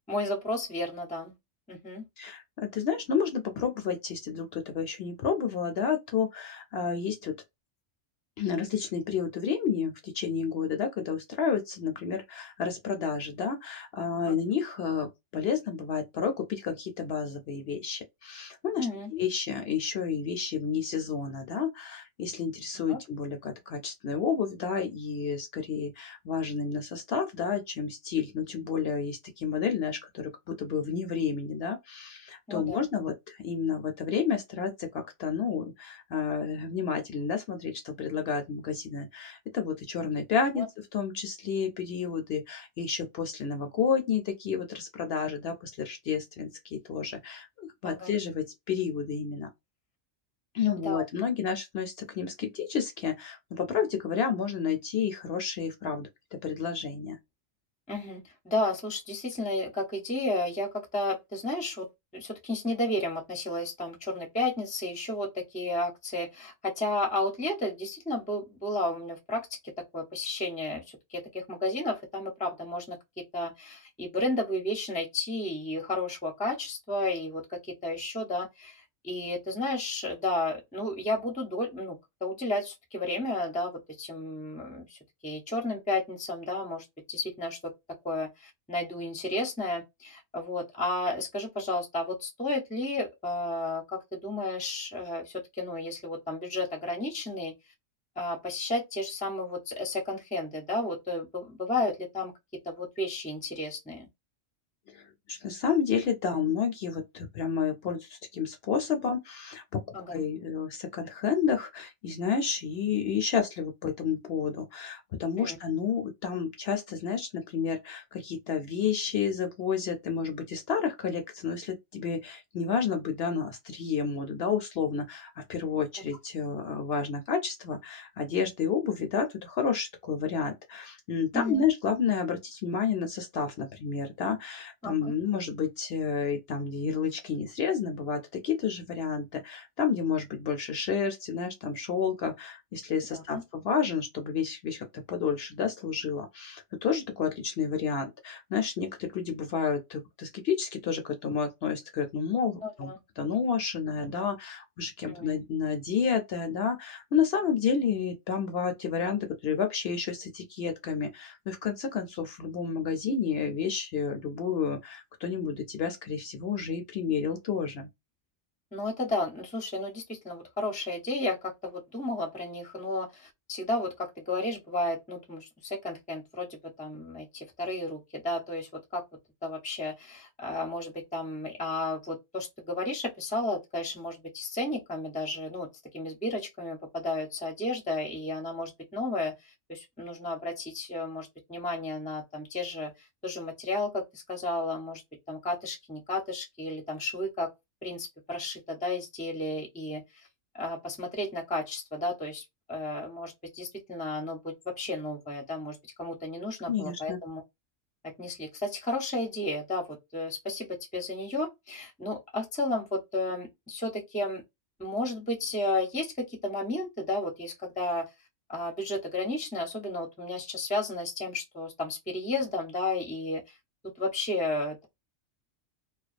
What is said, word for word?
Мой запрос верно, да. Мгм. А ты знаешь, ну, можно попробовать, если вдруг ты этого еще не пробовала, да, то, а, есть вот на различные периоды времени в течение года, да, когда устраиваются, например, распродажи, да, а, и на них, э, полезно бывает порой купить какие-то базовые вещи. Ну, на что Мгм. вещи, еще и вещи вне сезона, да. Если интересует, Так. тем более, какая-то качественная обувь, да, и скорее важен именно состав, да, чем стиль. Но тем более есть такие модели, знаешь, которые как будто бы вне времени, да. То О да. можно вот именно в это время стараться как-то, ну, а, внимательно, да, смотреть, что предлагают магазины. Это вот и "Черная А. пятница", в том числе периоды, и еще после новогодние такие вот распродажи, да, после рождественские тоже. Ну, как бы Ага. отслеживать периоды именно. Ну Да. вот, многие наши относятся к ним скептически, но, по правде говоря, можно найти и хорошие, и вправду какие-то предложения. Мгм. Да, слушай, действительно, э, как идея, я как-то, ты знаешь, вот все-таки с недоверием относилась там к "Черной пятнице", еще вот такие акции. Хотя аутлеты действительно был, была у меня в практике такое посещение все-таки таких магазинов, и там и правда можно какие-то и брендовые вещи найти, и хорошего качества, и вот какие-то еще, да. И ты знаешь, э, да, ну, я буду доль ну, как-то уделять все таки время, да, вот этим, все таки "Черным пятницам", да, может быть, действительно что-то такое найду интересное. Вот. А скажи, пожалуйста, а вот стоит ли, а, как ты думаешь, все таки ну, если вот там бюджет ограниченный, а, посещать те же самые вот се секонд-хенды, да? Вот, э, бы бывают ли там какие-то вот вещи интересные? Слушай, на самом деле, да, многие вот э, прямо пользуются таким способом, Ага. покупкой, э, в секонд-хендах, и знаешь, и и счастливы по этому поводу. Потому М. что, ну, там часто, знаешь, например, какие-то вещи завозят, и, может быть, из старых коллекций, но если тебе не важно быть, да, на острие моды, да, условно, а в первую очередь, э, важно качество одежды и обуви, да, то это хороший такой вариант. М, там, Мгм. знаешь, главное обратить внимание на состав, например, да. Там, Ага. ну, может быть, э, и там, где ярлычки не срезаны, бывают и такие тоже варианты. Там, где может быть больше шерсти, знаешь, там шелка, если Да. состав важен, чтобы вещь, вещь как-то подольше, да, служила, то тоже такой отличный вариант. Знаешь, некоторые люди бывают э, как-то скептически тоже к этому относятся, говорят, ну, мол, Ну там да. как-то ношеная, да, уже кем-то на- М. надетая, да. Но на самом деле там бывают те варианты, которые вообще еще с этикетками. Ну и в конце концов, в любом магазине вещь, э, любую кто-нибудь до тебя, скорее всего, уже и примерил тоже. Ну, это да. Ну, слушай, ну, действительно, вот хорошая идея. Я как-то вот думала про них, но всегда вот, как ты говоришь, бывает, ну, думаешь, ну, секонд-хенд, вроде бы там эти вторые руки, да, то есть вот как вот это вообще, а, может быть, там, а вот то, что ты говоришь, описала, это, конечно, может быть, и с ценниками даже, ну, вот с такими сбирочками попадаются одежда, и она может быть новая, то есть нужно обратить, э, может быть, внимание на там те же, тоже материал, как ты сказала, может быть, там катышки, не катышки, или там швы, как в принципе, прошито, да, изделие, и, а, посмотреть на качество, да, то есть, э, может быть, действительно оно будет вообще новое, да, может быть, кому-то не нужно было, Конечно. поэтому отнесли. Кстати, хорошая идея, да, вот, э, спасибо тебе за нее. Ну, а в целом, вот, все-таки, может быть, э, есть какие-то моменты, да, вот есть, когда а, бюджет ограниченный, особенно вот у меня сейчас связано с тем, что с- там с переездом, да, и тут вообще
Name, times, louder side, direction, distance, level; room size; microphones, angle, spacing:
voice 1, 0.1-1.3 1.7-2.0 14.3-14.4 18.8-19.1 22.9-23.0 32.5-32.9 40.6-40.7 47.8-48.2 50.8-51.1 57.9-61.9 62.1-73.0 73.3-87.7 88.0-97.5 98.2-102.3 102.6-104.1 109.9-110.1 115.4-115.6 131.3-131.6 134.8-135.1 143.1-143.4 152.6-153.0 155.1-155.4 168.7-179.0 179.4-185.7 185.9-189.3 189.7-192.9 193.2-195.0 195.3-197.5 197.8-200.0 200.5-207.4 208.2-214.4 214.8-218.1 218.5-223.6 224.0-224.9, left 2 dB, 10° left, 0.4 m, -33 dB
voice 2, 2.2-7.3 8.4-18.9 19.1-40.6 40.9-49.5 50.5-57.2 104.9-109.8 110.1-167.9 206.7-207.2, left 6 dB, 65° left, 0.7 m, -30 dB
2.3 x 2.3 x 2.4 m
omnidirectional pair, 1.3 m